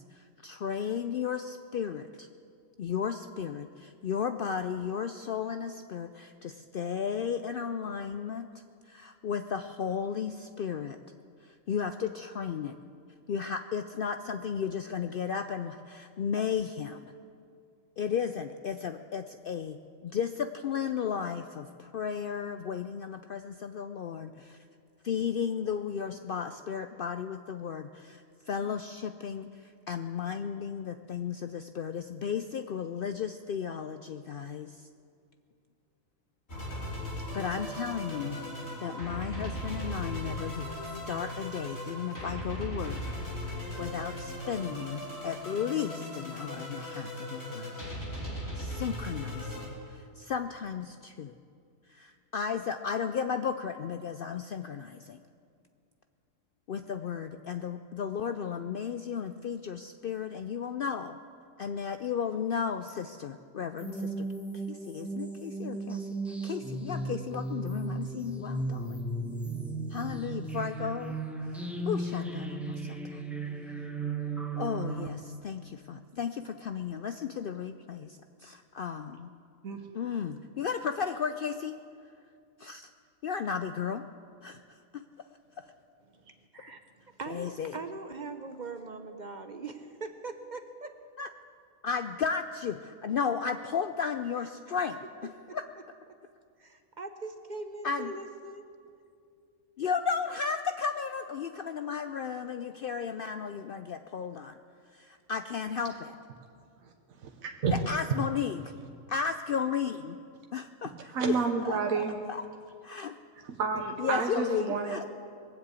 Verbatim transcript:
Train your spirit, your spirit, your body, your soul, and a spirit to stay in alignment with the Holy Spirit. You have to train it. You ha it's not something you're just going to get up and mayhem. It isn't. It's a, it's a disciplined life of prayer, waiting on the presence of the Lord, feeding the, your spirit body with the word, fellowshipping, and minding the things of the Spirit. It's basic religious theology, guys. But I'm telling you that my husband and I never start a day, even if I go to work, without spending at least an hour and a half in the Word. Synchronizing. Sometimes two. I, I don't get my book written because I'm synchronizing with the Word, and the, the Lord will amaze you and feed your spirit, and you will know, Annette, you will know, sister, Reverend Sister Casey, isn't it Casey or Cassie? Casey, yeah, Casey, welcome to the room. I'm seeing you well, darling. Hallelujah, before I go, oh yes, thank you, Father. Thank you for coming in. Listen to the replays. Um, mm-hmm. You got a prophetic word, Casey? You're a knobby girl. I, I don't have a word, Mama Dottie. I got you. No, I pulled on your strength. I just came in and to listen. You don't have to come in. And, you come into my room and you carry a mantle, you're going to get pulled on. I can't help it. Ask Monique. Ask Yolene. Hi, Mama Dottie. Um, yes, I just wanted...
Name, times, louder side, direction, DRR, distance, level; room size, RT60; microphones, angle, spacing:
voice 1, 0.0-2.3 2.8-8.5 8.8-11.0 11.4-12.8 13.3-17.1 18.0-24.6 25.0-34.8 37.3-38.4 38.8-43.0 43.4-47.8 48.5-51.3 51.9-55.2 56.7-61.2 61.6-64.3 64.7-66.1 66.4-69.0 69.9-73.2 73.6-73.8 74.5-79.3 79.9-81.8 82.6-82.9 83.2-84.0 84.4-85.0 87.3-87.8 91.2-91.3 91.8-95.6 97.8-98.1 99.8-104.6 104.9-106.1 107.7-108.7 109.1-110.2 110.5-111.4 111.6-111.8 112.3-112.5 112.8-113.2 114.0-115.0, left 7 dB, 65° left, 8 dB, 0.5 m, -34 dB
sound 1, 36.5-49.7, equal, 50° left, 3.9 m, -38 dB
sound 2, 63.8-75.1, right 2 dB, ahead, 1.0 m, -35 dB
voice 2, 87.1-91.0 95.5-95.6 96.6-98.7, right 3 dB, 40° right, 7 dB, 0.7 m, -41 dB
voice 3, 107.2-107.8 111.1-112.2 113.4-115.0, right 5 dB, 80° right, 3 dB, 1.3 m, -30 dB
21.5 x 7.7 x 8.3 m, 2.4 s
omnidirectional pair, 1.4 m